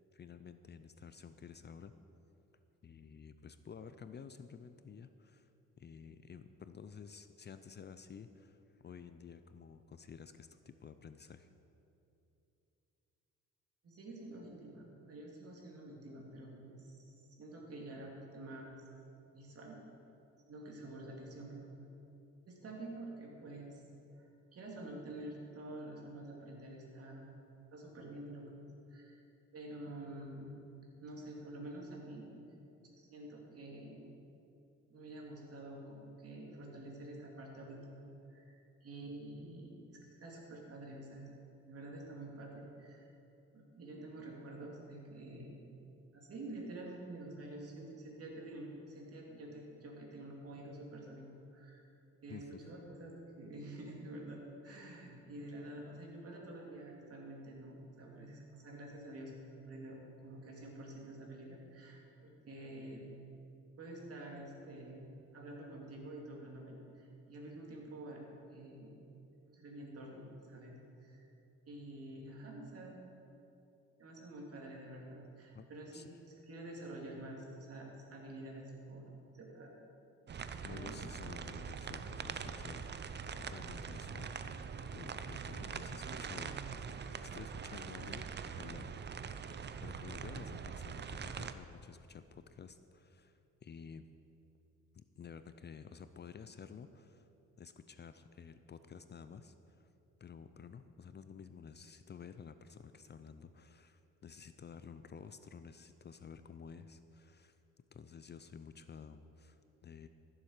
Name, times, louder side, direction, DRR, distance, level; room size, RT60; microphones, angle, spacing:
voice 1, 0.1-1.9 2.8-5.5 5.8-11.5 52.3-52.6 75.5-75.7 75.9-76.1 80.6-86.6 86.9-88.3 88.5-89.0 89.8-94.1 94.9-97.3 97.6-99.9 100.2-107.6 107.9-110.1, left 6 dB, 35° left, 11 dB, 0.5 m, -52 dB
voice 2, 13.8-18.8 19.3-19.8 20.5-21.9 22.5-23.8 24.2-27.4 27.7-29.2 29.5-30.5 31.0-32.2 32.8-34.1 34.9-38.0 38.3-41.3 41.7-43.1 43.5-45.7 46.1-51.3 51.5-51.8 52.2-63.1 63.8-68.2 68.5-69.0 69.5-71.3 71.7-73.0 74.0-76.1 76.5-79.1 79.3-79.8 80.7-80.9 90.4-90.5, right 1 dB, 50° right, -1 dB, 3.0 m, -48 dB
sound 1, 80.3-91.5, right 6 dB, 35° right, 0.6 m, -43 dB
14.0 x 7.4 x 6.6 m, 2.8 s
cardioid pair, 90°, 30 cm